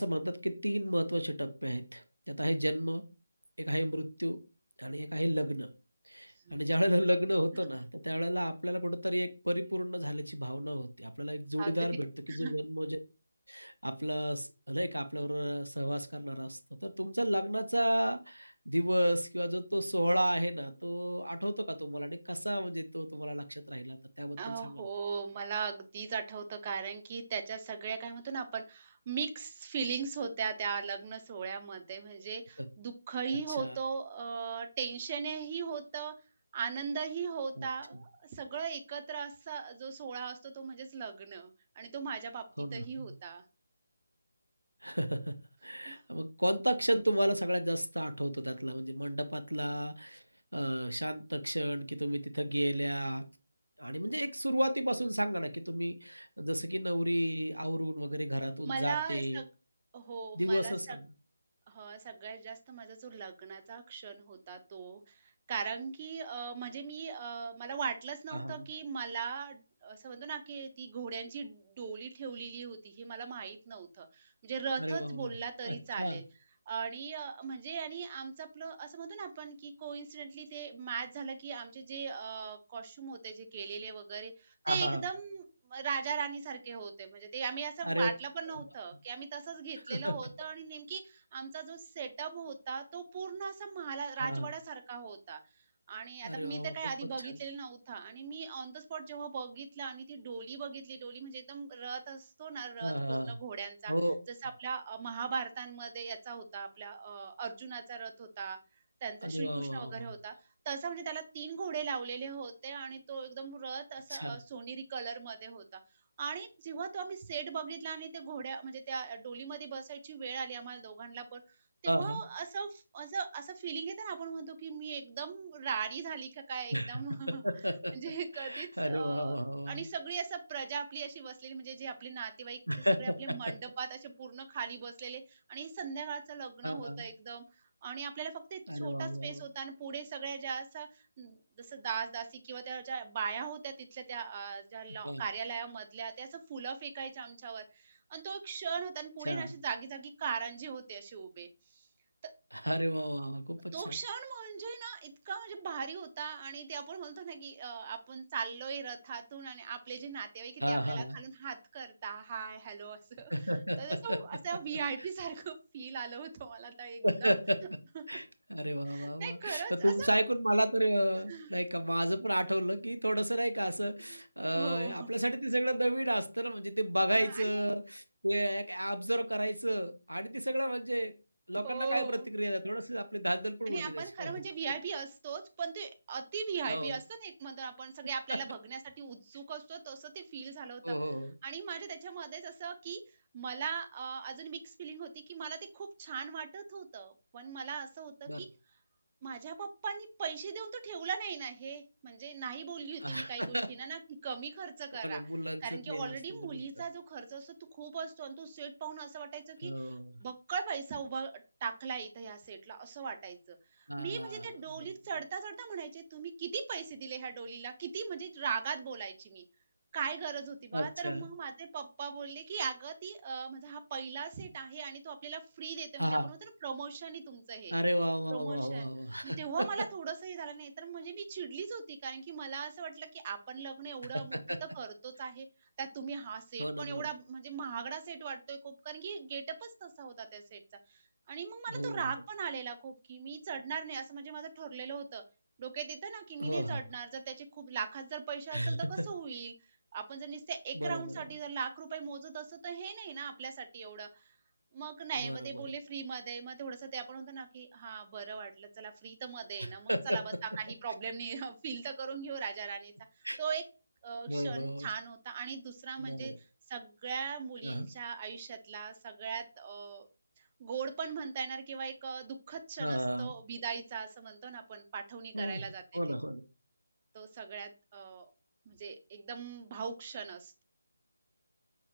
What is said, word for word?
असं म्हणतात की तीन महत्त्वाचे टप्पे आहेत. त्यात आहे जन्म, एक आहे मृत्यू आणि एक आहे लग्न. आणि ज्यावेळेला लग्न होतं ना, तर त्यावेळेला आपल्याला कुठेतरी एक परिपूर्ण झाल्याची भावना होते. आपल्याला एक जोडीदार अगदी. भेटतो, की जो जन्मोजन्म आपला स नाही का आपल्याबरोबर सहवास करणारा असतो. तर तुमचा लग्नाचा दिवस किंवा जो तो सोहळा आहे ना, तो आठवतो का तुम्हाला? आणि कसा म्हणजे तो तुम्हाला लक्षात राहिला? तर अ, त्याबद्दल सांगा ना? हो, मला अगदीच आठवतं कारण की त्याच्या सगळ्या काय म्हणतो ना आपण मिक्स फीलिंग्स होत्या त्या लग्न सोहळ्यामध्ये. म्हणजे दुःखही अच्छा, होतं, अ, टेन्शनही होतं, आनंदही होता. अच्छा. सगळं एकत्र असा जो सोहळा असतो तो म्हणजेच लग्न आणि तो माझ्या हो ना. बाबतीतही हो. होता. मग कोणता क्षण तुम्हाला सगळ्यात जास्त आठवतो त्यातला? म्हणजे मंडपातला अ, शांत क्षण, की तुम्ही तिथं गेल्या आणि म्हणजे एक सुरुवातीपासून सांगा ना, की तुम्ही जसं की नवरी आवरून वगैरे घरातून मला जाते, सग हो, मला दिवसच सग सांगा? हं, सगळ्यात जास्त माझा जो लग्नाचा क्षण होता तो. कारण की अ, म्हणजे मी अ, मला वाटलंच हां, नव्हतं, हां. की मला असं म्हणतो ना, की ती घोड्यांची डोली ठेवलेली होती, हे मला माहीत नव्हतं. म्हणजे अरे रथच बापरे! बोलला तरी अच्छा. चालेल. आणि अ, म्हणजे आणि आमचं आपलं असं म्हणतो ना आपण, की कोइन्सिडेंटली ते मॅच झालं, की आमचे जे कॉस्ट्यूम होते, जे केलेले वगैरे, ते हां, हां. एकदम राजा-राणीसारखे होते. म्हणजे ते आम्ही असं अरे वाटलं पण नव्हतं, की आम्ही तसंच घेतलेलं होतं आणि नेमकी आमचा जो सेटअप होता, तो पूर्ण असा महाला हां. राजवाड्यासारखा होता. आणि आता अरे मी तर वाह! काही आधी खूपच छान. बघितलेलं नव्हता आणि मी ऑन द स्पॉट जेव्हा बघितलं आणि ती डोली बघितली, डोली म्हणजे एकदम रथ असतो ना, हां, रथ हां. पूर्ण घोड्यांचा, हो, हो. जसं आपल्या अ, महाभारतांमध्ये याचा होता, आपल्या अ, अर्जुनाचा रथ होता, त्यांचा अरे वाह, श्रीकृष्ण वाह, वगैरे वाह! होता. तसं म्हणजे त्याला तीन घोडे लावलेले होते आणि तो एकदम रथ असा अच्छा. अ, सोनेरी कलरमध्ये होता. आणि जेव्हा तो आम्ही सेट बघितला आणि त्या घोड्या म्हणजे त्या डोलीमध्ये बसायची वेळ आली आम्हाला दोघांना पण, हां, तेव्हा हां. असं असं असं फिलिंग येतं ना, आपण म्हणतो की मी एकदम राणी झाली का काय एकदम म्हणजे कधीच अरे वाह, अ, वाह, आणि वाह! सगळी असं प्रजा आपली अशी बसलेली म्हणजे जे आपले नातेवाईक ते सगळे आपले मंडपात असे पूर्ण खाली बसलेले आणि संध्याकाळचं लग्न हां, होतं हां. एकदम आणि आपल्याला फक्त एक अरे छोटा स्पेस बापरे! होता आणि पुढे सगळ्या ज्या असं अं, जसं दास-दासी किंवा त्या ज्या बाया होत्या तिथल्या त्या अ, ज्या लॉ बरं. कार्यालयामधल्या, त्या असं फुलं फेकायच्या आमच्यावर आणि तो एक क्षण होता आणि पुढे ना अच्छा. असे जागी-जागी कारंजे होते असे उभे. तर अरे वाह, वाह, वाह! खूपच तो छान. क्षण म्हणजे ना इतका म्हणजे भारी होता आणि ते आपण म्हणतो ना, की अ, आपण चाललोय रथातून आणि आपले जे नातेवाईक आहे ते हां, आपल्याला हां. खालून हात करता, हाय, हॅलो असं. तर असं असं व्ही-आय-पी सारखं फील आलं होतं मला तर एकदम. अरे वाह, वाह, नाही वाह! खरंच तर असं तुमचं ऐकून मला तर अ, नाही का माझं पण आठवलं, की थोडंसं नाही का असं अ, हो. आपल्यासाठी ते सगळं नवीन असतं ना, म्हणजे ते अ, आणि बघायचं, ते एक ऑब्झर्व्ह करायचं आणि ते सगळं म्हणजे लोकांना काय हो. प्रतिक्रिया द्यावी, थोडंसं आपली धांदल पण आणि होती आपण त्याची खरं म्हणजे टायमाला. व्ही-आय-पी असतोच, पण ते अति व्ही-आय-पी हो. असतं ना, एक म्हणतो आपण सगळे आपल्याला बघण्यासाठी उत्सुक असतो, तसं ते फील झालं होतं. हो, हो, हो. आणि माझ्या त्याच्यामध्येच असं, की मला अ, अजून मिक्स फीलिंग होती, की मला ते खूप छान वाटत होतं. पण मला असं होतं, की बरं. माझ्या पप्पांनी पैसे देऊन तर ठेवलं नाही ना हे. म्हणजे नाही बोलली होती मी काही गोष्टींना ना, की कमी खर्च करा. बरं कारण मुलांचं की ते ऑलरेडी असतं मुलीचा नंतर. जो खर्च असतो तो खूप असतो आणि तो सेट पाहून असं वाटायचं, की हो. बक्कळ पैसा उभा टाकला इथं या सेटला असं वाटायचं. मी म्हणजे त्या डोलीत हां. चढता-चढता म्हणायचे, "तुम्ही किती पैसे दिले ह्या डोलीला?" किती म्हणजे रागात बोलायची मी. "काय गरज होती बा?" तर अच्छा. मग माझे पप्पा बोलले, की "अगं ती अ, माझा हा पहिला सेट आहे आणि तो आपल्याला फ्री देतोय हां, म्हणजे आपण हां. म्हणतो ना प्रमोशन आहे तुमचं हे." अरे वाह, वाह, वाह, प्रमोशन. वाह, मग तेव्हा मला वाह! थोडंसं हे झालं नाही, तर म्हणजे मी चिडलीच होती. कारण की मला असं वाटलं, की आपण लग्न एवढं मोठं तर करतोच आहे. त्यात तुम्ही हा सेट हो ना, पण हो एवढा ना. म्हणजे महागडा सेट वाटतोय खूप. कारण की गेटअपच तसा होता त्या सेटचा. आणि मग मला तो राग हो. पण आलेला खूप, की मी चढणार नाही असं म्हणजे माझं ठरलेलं होतं. डोक्यात येतं ना, की मी नाही हो, हो. चढणार. जर त्याचे खूप लाखात जर पैसे असेल तर कसं होईल? आपण जर नुसते एक बरोबर आहे. राउंडसाठी जर लाख रुपये मोजत असू, तर हे नाही ना आपल्यासाठी एवढं. मग नाही, मग ते बरोबर बोलले आहे. फ्रीमध्ये. मग थोडंसं ते आपण म्हणतो ना, की हां, बरं वाटलं. चला फ्री तर मध्ये आहे ना, मग चला बसा काही प्रॉब्लेम नाही. फील तर करून घेऊ राजा-राणीचा. तो एक अ, हो, क्षण हो. छान होता आणि दुसरा म्हणजे बरोबर. सगळ्या हां. मुलींच्या आयुष्यातला सगळ्यात अ, गोड पण म्हणता येणार किंवा एक अ, दुःखद क्षण असतो हां. विदाईचा असं म्हणतो ना आपण, पाठवणी हो, करायला जाते हो ते. ना, हो ना. तो सगळ्यात अ, म्हणजे एकदम भावूक क्षण असतो.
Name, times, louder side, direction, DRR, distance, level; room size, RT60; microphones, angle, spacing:
voice 1, 0.0-3.1 3.6-4.4 4.8-5.7 6.1-13.0 13.5-24.8 32.6-32.7 33.6-33.7 37.6-37.7 42.6-43.1 44.8-45.3 45.6-50.2 50.5-53.3 53.8-59.4 60.3-61.1 68.3-68.6 74.8-75.3 75.6-76.2 84.7-85.0 87.8-88.1 89.9-90.1 94.2-94.5 96.2-96.9 97.2-97.4 102.8-103.4 103.9-104.2 109.2-110.1 114.1-114.4 121.9-122.2 126.7-127.0 127.4-127.9 128.4-129.9 132.7-133.3 136.6-137.0 138.7-139.4 145.0-145.2 149.2-149.5 152.5-154.0 160.6-161.2 163.3-164.2 167.0-167.6 168.1-168.2 168.5-181.1 181.5-184.3 186.7-187.0 190.8-191.3 198.3-198.5 203.0-203.7 205.0-206.7 209.6-210.2 213.9-214.5 214.8-214.9 220.7-221.3 226.0-226.3 227.7-229.4 234.3-234.6 236.6-237.1 241.7-242.0 246.4-246.8 248.5-249.0 250.7-251.2 255.2-255.6 259.6-260.2 263.2-263.4 264.3-264.9 266.0-266.4 267.6-267.9 272.8-273.3 275.3-275.6 275.9-276.4, right 1 dB, 90° right, 10 dB, 0.4 m, -32 dB
voice 2, 11.6-12.0 12.3-12.5 24.4-36.1 36.5-42.4 42.7-43.4 45.9-46.0 58.6-59.5 59.9-61.0 61.7-76.2 76.7-95.4 95.9-103.9 104.3-108.6 109.0-110.3 110.7-115.8 116.2-121.4 121.8-127.4 127.9-129.4 129.7-132.6 133.0-137.4 137.8-151.8 153.7-167.3 168.1-168.2 168.9-170.1 171.3-171.5 174.1-174.2 174.5-175.1 177.1-177.7 181.6-182.3 183.7-190.8 191.4-193.0 193.3-198.5 199.2-205.2 205.6-211.3 211.6-219.4 219.9-227.8 228.3-228.9 229.2-235.5 235.8-240.6 240.9-245.2 245.6-249.5 249.9-254.2 254.7-262.9 263.4-263.6 264.0-266.3 266.7-270.1 270.6-275.8 277.1-278.3 278.7-280.6, right 6 dB, 30° right, 7 dB, 0.5 m, -39 dB
5.8 x 2.1 x 2.8 m, 0.31 s
figure-of-eight pair, 155°, 0 cm